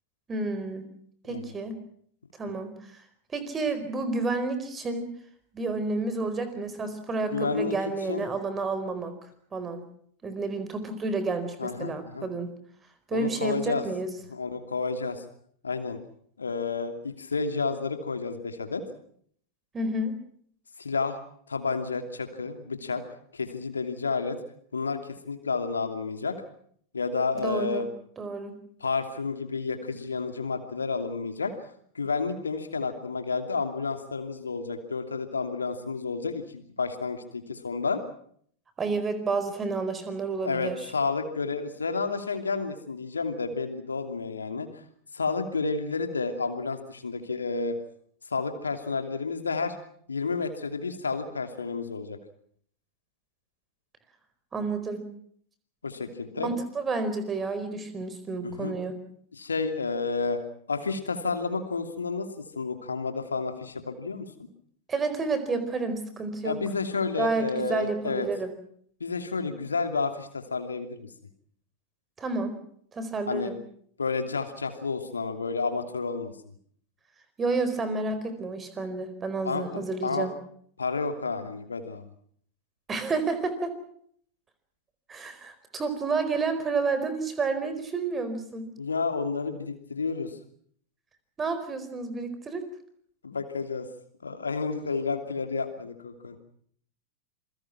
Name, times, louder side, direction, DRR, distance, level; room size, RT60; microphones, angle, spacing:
voice 1, 0.3-0.9 1.2-1.8 2.4-2.8 3.3-5.1 5.5-9.1 9.5-9.8 10.2-12.5 13.1-14.1 19.7-20.1 27.3-27.9 28.2-28.6 38.8-40.9 54.5-55.1 56.4-59.0 64.9-66.6 67.2-68.5 72.2-72.6 72.9-73.6 77.4-80.3 82.9-83.7 85.1-88.7 91.4-92.7, right 3 dB, 20° right, 11 dB, 4.6 m, -30 dB
voice 2, 7.3-7.8 8.1-8.2 11.6-12.3 13.1-13.8 14.3-15.2 15.6-16.0 16.4-18.8 20.8-21.2 21.5-23.0 23.3-24.4 24.7-26.4 26.9-27.9 28.8-31.6 31.9-38.0 40.4-44.8 45.1-47.8 48.3-49.8 50.1-52.2 55.8-56.5 58.4-58.7 59.4-60.4 60.7-64.5 66.4-68.3 69.0-71.1 73.3-73.5 74.0-76.3 79.4-80.3 80.8-82.0 88.8-90.4 93.2-93.9 94.2-96.4, left 4 dB, 75° left, 7 dB, 2.8 m, -30 dB
28.0 x 23.0 x 6.0 m, 0.63 s
figure-of-eight pair, 90°, 0 cm